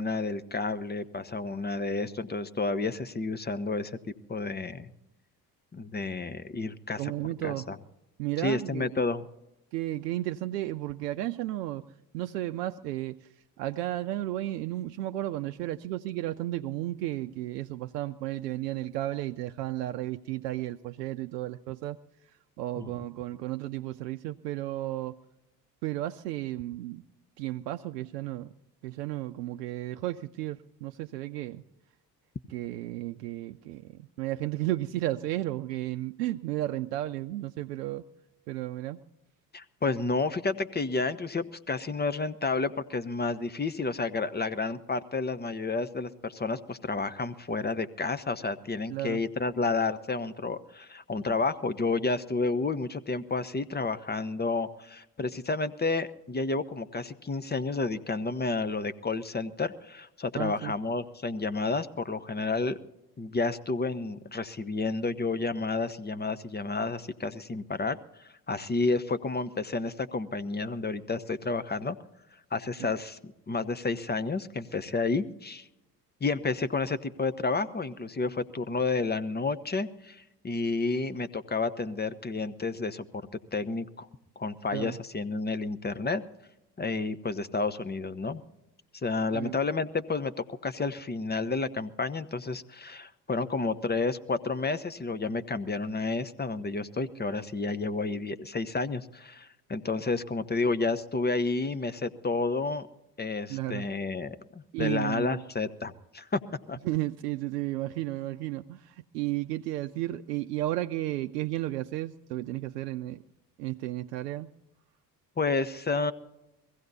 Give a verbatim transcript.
una del cable, pasa una de esto, entonces todavía se sigue usando ese tipo de, de ir casa Como por casa. método. Sí, Mirá, este que, método. Qué, qué interesante, porque acá ya no, no se ve más. Eh, acá, acá en Uruguay, en un- yo me acuerdo cuando yo era chico, sí que era bastante común que, que eso pasaban, poner y te vendían el cable y te dejaban la revistita y el folleto y todas las cosas, o Ujú. con, con, con otro tipo de servicios, pero, pero hace mm, tiempazo que ya no, que ya no, como que dejó de existir. No sé, se ve que, que, que, que no había gente que lo quisiera hacer o que no era rentable, no sé, pero, pero mira. Pues no, fíjate que ya inclusive pues casi no es rentable porque es más difícil, o sea, gra- la gran parte de las mayorías de las personas pues trabajan fuera de casa, o sea, tienen que ir Claro. trasladarse a un, tro- a un trabajo. Yo ya estuve, uy, mucho tiempo así trabajando, precisamente ya llevo como casi quince años dedicándome a lo de call center, o sea, Ah, sí. trabajamos en llamadas, por lo general ya estuve en- recibiendo yo llamadas y llamadas y llamadas así casi sin parar. Así fue como empecé en esta compañía donde ahorita estoy trabajando, hace esas más de seis años que empecé ahí y empecé con ese tipo de trabajo, inclusive fue turno de la noche y me tocaba atender clientes de soporte técnico con fallas Claro. así en el internet eh, y pues de Estados Unidos, ¿no? O sea, Mira. lamentablemente pues me tocó casi al final de la campaña, entonces fueron como tres, cuatro meses y luego ya me cambiaron a esta donde yo estoy, que ahora sí ya llevo ahí die- seis años. Entonces, como te digo, ya estuve ahí, me sé todo, Claro. este, de Y la A a la Z. sí, sí, sí, me imagino, me imagino. ¿Y qué te iba a decir? ¿Y, y ahora qué, qué es bien lo que haces, lo que tenés que hacer en, eh, en este, en esta área? Pues, ah,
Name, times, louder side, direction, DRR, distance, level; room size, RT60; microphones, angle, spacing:
voice 1, 0.0-4.0 4.3-4.9 5.7-7.1 7.4-7.8 8.4-9.2 22.8-22.9 39.5-62.8 63.2-72.0 72.5-75.7 76.2-84.1 84.4-86.2 86.8-88.4 89.0-90.3 90.6-102.9 103.2-106.4 106.7-106.8 115.4-116.1, left 3 dB, 20° left, 12 dB, 0.9 m, -31 dB
voice 2, 7.0-7.7 8.2-8.9 9.7-11.8 12.1-13.3 13.6-22.0 22.6-25.2 25.8-27.0 27.4-28.5 28.8-31.6 32.5-38.0 38.5-39.0 48.9-49.2 60.4-60.7 72.8-72.9 84.7-85.0 89.3-89.6 103.5-103.9 104.7-105.4 106.8-113.2 113.6-114.5, right 15 dB, 85° right, 9 dB, 0.5 m, -33 dB
23.0 x 16.0 x 2.7 m, 0.93 s
hypercardioid pair, 55°, 47 cm